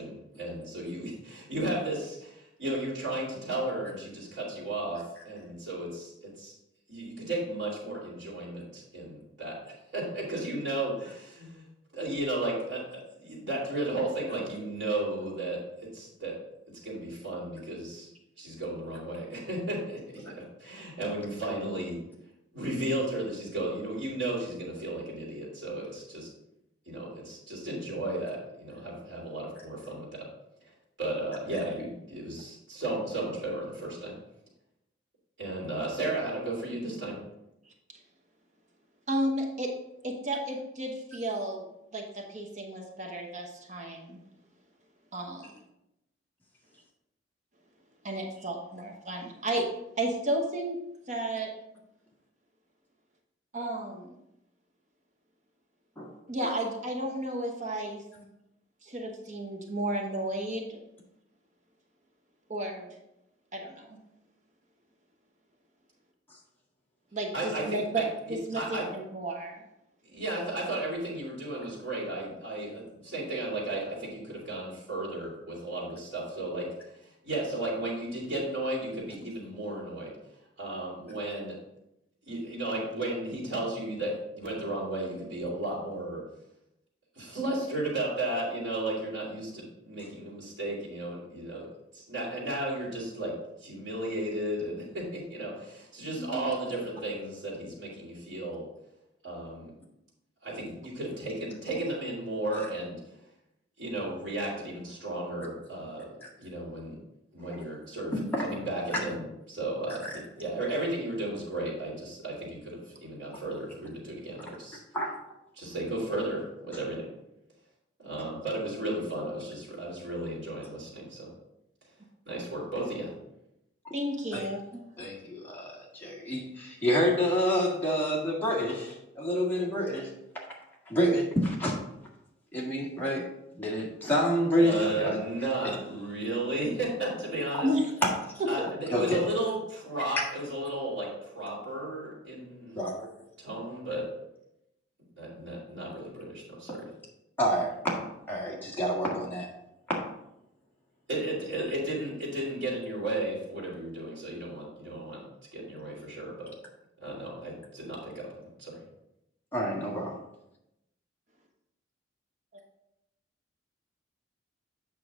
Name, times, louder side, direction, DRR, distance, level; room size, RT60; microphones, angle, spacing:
voice 1, 0.0-6.5 6.9-11.6 11.9-15.6 15.9-16.4 16.8-18.1 18.4-22.0 22.5-26.3 26.9-30.3 31.0-34.1 35.4-37.2 67.3-68.8 70.0-76.7 77.2-80.1 80.6-81.5 82.2-86.2 87.2-91.7 91.9-93.3 93.6-98.6 99.2-99.7 100.4-103.0 103.8-106.9 107.3-114.8 115.6-117.1 118.0-121.3 122.3-123.1 134.6-137.7 138.5-142.8 143.4-144.1 145.2-146.9 151.1-155.2 155.5-156.5 157.0-158.8, right 1 dB, 60° right, -7 dB, 3.1 m, -34 dB
voice 2, 39.1-39.7 40.0-41.6 41.9-44.2 45.1-45.5 48.0-49.7 50.0-50.8 51.1-51.5 53.5-54.1 56.3-58.0 58.8-60.8 62.5-62.9 63.5-64.0 67.1-69.6 96.2-96.5 123.9-124.8 137.6-137.9, right 1 dB, 40° right, 2 dB, 1.0 m, -32 dB
voice 3, 108.1-108.5 114.9-115.1 124.3-124.5 125.0-130.1 130.9-131.8 132.5-133.3 133.6-135.2 135.6-135.7 138.9-139.2 142.7-143.1 147.4-148.0 148.3-149.5 149.9-150.1 159.5-160.2, equal, 10° left, -3 dB, 1.6 m, -28 dB
8.1 x 5.9 x 3.7 m, 0.85 s
head